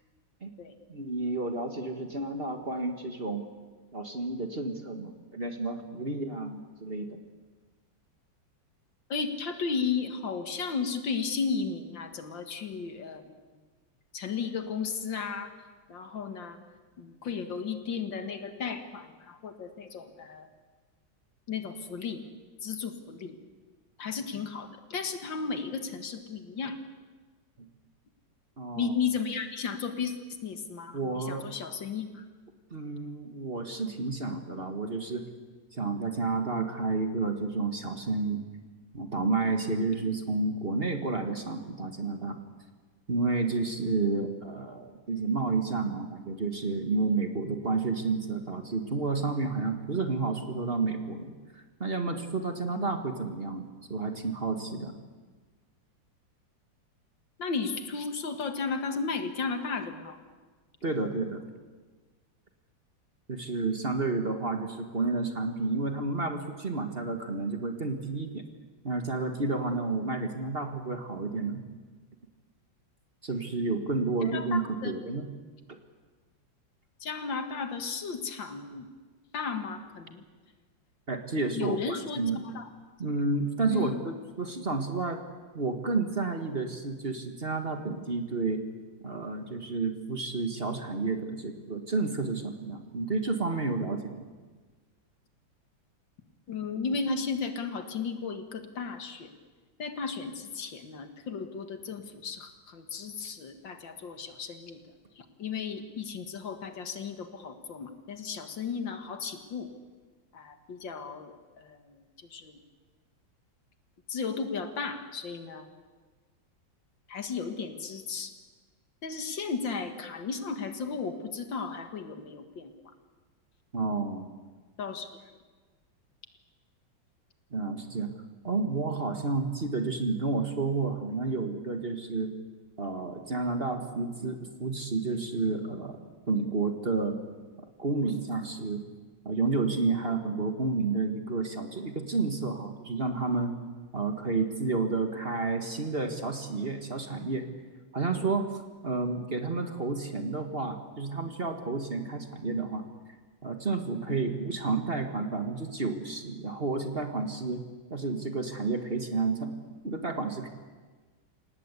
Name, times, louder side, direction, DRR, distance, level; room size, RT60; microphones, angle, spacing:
voice 1, 0.9-3.4 3.9-7.2 27.6-27.7 28.6-28.9 30.9-31.5 32.7-35.2 35.7-38.4 38.9-42.4 43.1-54.9 60.8-61.4 63.3-68.4 68.8-71.6 73.2-75.3 75.7-75.8 81.1-82.4 83.0-85.2 85.5-88.6 89.0-94.2 123.7-124.2 127.5-128.1 128.4-132.3 132.8-136.0 136.3-137.2 137.6-138.8 139.2-143.5 143.9-147.5 147.9-148.5 148.8-152.8 153.4-157.6 157.9-159.5 159.8-160.5, right 3 dB, 30° right, 6 dB, 1.7 m, -30 dB
voice 2, 9.1-13.2 14.1-15.5 15.9-16.6 17.0-20.5 21.5-22.2 22.6-23.4 24.0-26.8 28.7-30.1 30.4-32.3 52.7-52.8 57.4-60.2 74.2-74.9 77.0-78.9 79.3-80.2 81.5-82.7 83.7-84.0 96.5-99.3 99.8-104.8 105.2-109.7 110.3-112.6 114.1-115.7 117.1-118.3 119.0-122.7 124.8-125.1 154.1-154.2, left 5 dB, 75° left, 8 dB, 2.4 m, -34 dB
28.5 x 18.0 x 8.3 m, 1.4 s
omnidirectional pair, 2.1 m